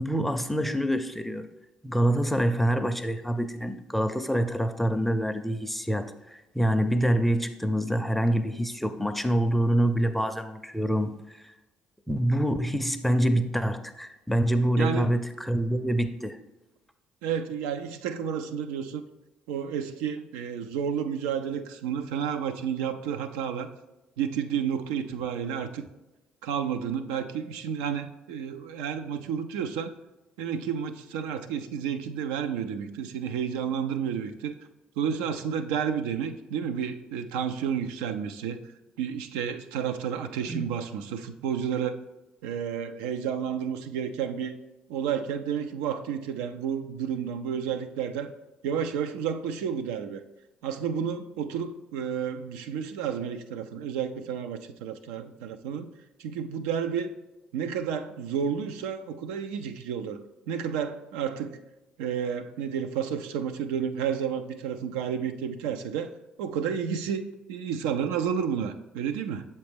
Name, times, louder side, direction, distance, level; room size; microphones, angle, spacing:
voice 1, 0.0-1.5 1.8-11.5 12.1-16.4 40.5-40.7, right 1 dB, 5° left, 0.5 m, -26 dB
voice 2, 14.8-15.2 17.2-19.0 19.5-23.7 24.2-25.8 26.4-29.9 30.4-34.5 35.0-38.6 39.0-42.0 42.4-44.5 44.9-48.3 48.6-50.2 50.6-55.9 56.2-57.1 57.5-60.2 60.5-61.6 62.0-66.1 66.4-69.4, right 7 dB, 80° right, 0.3 m, -31 dB
6.9 x 4.2 x 3.4 m
hypercardioid pair, 50°, 4 cm